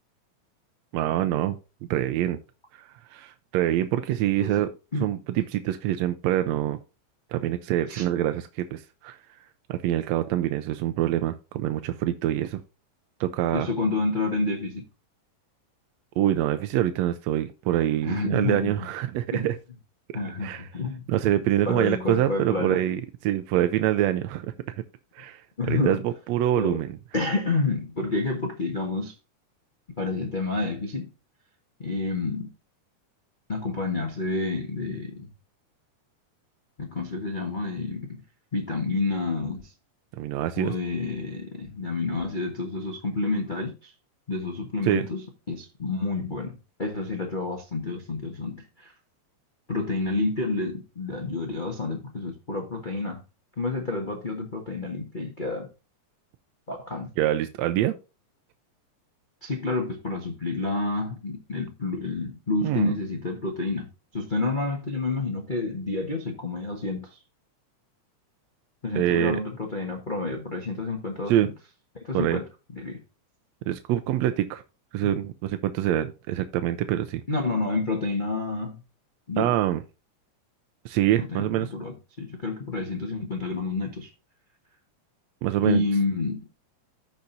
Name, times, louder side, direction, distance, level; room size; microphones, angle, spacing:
voice 1, 0.9-1.6 1.9-2.4 2.7-4.7 5.0-6.8 7.3-9.2 9.7-12.6 13.2-13.7 16.2-19.6 20.4-20.7 21.1-24.5 25.2-25.4 25.7-26.9 40.2-40.7 44.8-45.1 57.2-58.0 62.6-62.9 69.0-69.4 71.3-71.5 72.1-72.4 73.7-74.6 74.9-77.2 79.4-79.8 80.9-81.7 85.4-85.8, right 12 dB, 80° right, 1.7 m, -25 dB
voice 2, 13.5-14.8 18.0-18.7 19.3-19.5 20.1-21.0 21.3-21.4 21.6-22.8 25.6-26.0 26.6-26.8 27.1-29.1 30.0-31.1 31.8-32.5 33.5-35.3 36.8-38.2 38.5-39.7 40.6-43.9 44.3-48.9 49.7-53.2 53.6-55.7 56.7-57.1 59.4-63.9 64.1-67.2 68.8-71.4 72.0-72.5 72.7-73.0 75.0-75.1 77.3-78.8 79.3-79.5 81.2-84.1 85.6-86.5, left 3 dB, 60° left, 0.5 m, -29 dB
15.0 x 5.3 x 2.7 m
omnidirectional pair, 3.5 m